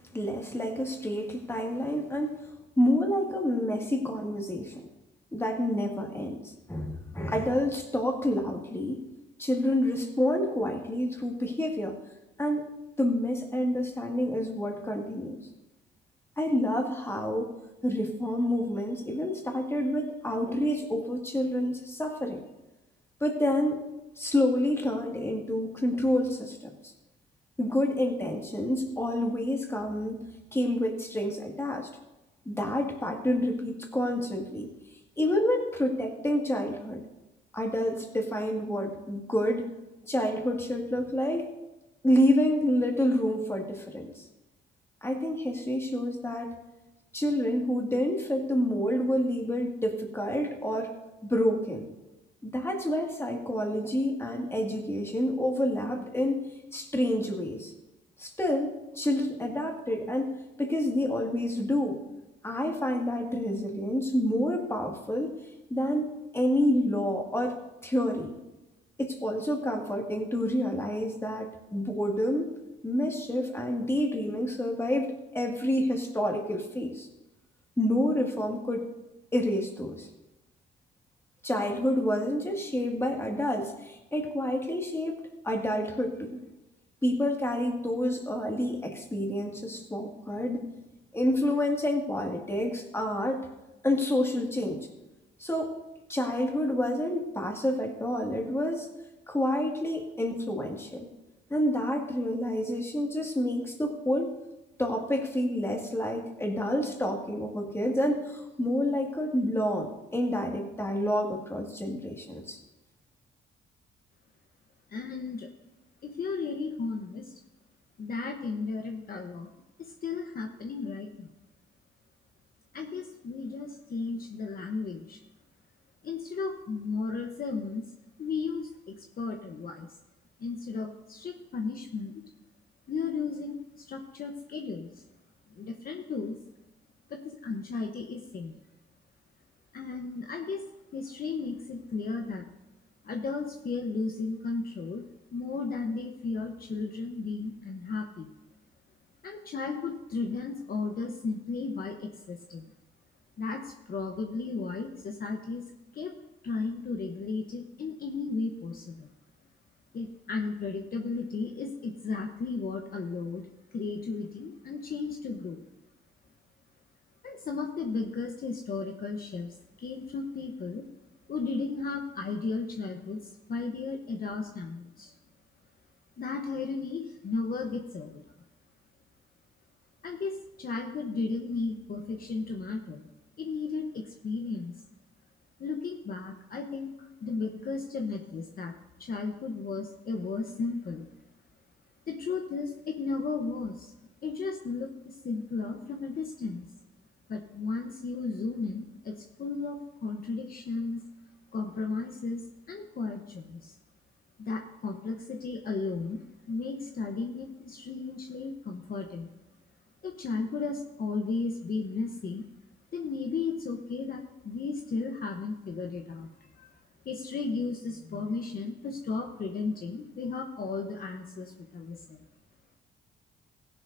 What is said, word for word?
less like a straight timeline and more like a messy conversation that never ends. Adults talk loudly, children respond quietly through behavior, and the misunderstanding is what continues. I love how reform movements even started with outrage over children's suffering, but then slowly turned into control systems. Good intentions always come came with strings attached. That pattern repeats constantly. Even when protecting childhood, adults define what good childhood should look like, leaving little room for difference. I think history shows that children who didn't fit the mold were labeled difficult or broken. That's where psychology and education overlapped in strange ways. Still, children adapted, and because they always do, I find that resilience more powerful than any law or theory. It's also comforting to realize that boredom, mischief, and daydreaming survived every historical phase. No reform could erase those. Childhood wasn't just shaped by adults, it quietly shaped adulthood too. People carry those early experiences forward, influencing politics, art, and social change. So, childhood wasn't passive at all, it was quietly influential. And that realization just makes the whole topic feel less like adults talking over kids and more like a long, indirect dialogue across generations. And if you're really honest, that indirect dialogue is still happening right now. I guess we just changed the language. Instead of moral sermons, we use expert advice. Instead of strict punishment, we are using structured schedules, different tools, but this anxiety is same. And I guess history makes it clear that adults fear losing control more than they fear children being unhappy. And childhood threatens order simply by existing. That's probably why societies kept trying to regulate it in any way possible. Yet unpredictability is exactly what allowed creativity and change to grow. And some of the biggest historical shifts came from people who didn't have ideal childhoods by their era standards. That irony never gets old. I guess childhood didn't need perfection to matter. It needed experience. Looking back, I think the biggest myth is that childhood was ever simple. The truth is, it never was. It just looked simpler from a distance. But once you zoom in, it's full of contradictions, compromises, and quiet joys. That complexity alone makes studying it strangely comforting. If childhood has always been messy, then maybe it's okay that we still haven't figured it out. History gives us permission to stop pretending we have all the answers with ourselves.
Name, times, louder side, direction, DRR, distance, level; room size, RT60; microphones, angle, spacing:
voice 1, 0.1-2.4 2.8-4.8 5.3-9.0 9.4-12.0 12.4-12.6 13.0-15.4 16.4-17.5 17.8-22.4 23.2-23.8 24.2-26.9 27.6-31.9 32.5-34.7 35.2-37.1 37.5-39.7 40.1-41.5 42.0-44.2 45.0-46.6 47.1-50.9 51.2-51.9 52.4-56.5 56.7-57.7 58.2-62.0 62.4-65.3 65.7-66.1 66.3-68.4 69.0-72.5 72.8-77.1 77.8-78.9 79.3-80.1 81.4-86.4 87.0-90.7 91.1-93.5 93.8-94.9 95.4-95.7 96.1-98.9 99.3-101.1 101.5-104.3 104.8-112.6, left 1 dB, 10° left, 1 dB, 2.1 m, -28 dB
voice 2, 114.9-115.5 116.0-117.3 118.0-119.5 119.8-121.3 122.7-125.2 126.0-127.9 128.2-129.9 130.4-132.1 132.9-135.0 135.5-136.4 137.1-138.6 139.7-140.7 140.9-142.5 143.0-145.0 145.3-148.3 149.2-152.7 153.4-155.6 155.9-156.1 156.4-159.1 159.9-163.4 163.7-165.6 167.2-170.9 171.3-175.1 176.2-178.2 180.0-183.1 183.4-184.7 185.6-188.7 189.0-191.1 192.1-193.9 194.2-196.7 197.3-201.0 201.5-202.4 202.7-203.7 204.4-209.3 210.0-212.4 212.9-216.8 217.0-222.2, left 4 dB, 50° left, 3 dB, 1.0 m, -34 dB
16.0 x 11.0 x 2.7 m, 1.0 s
cardioid pair, 90°, 20 cm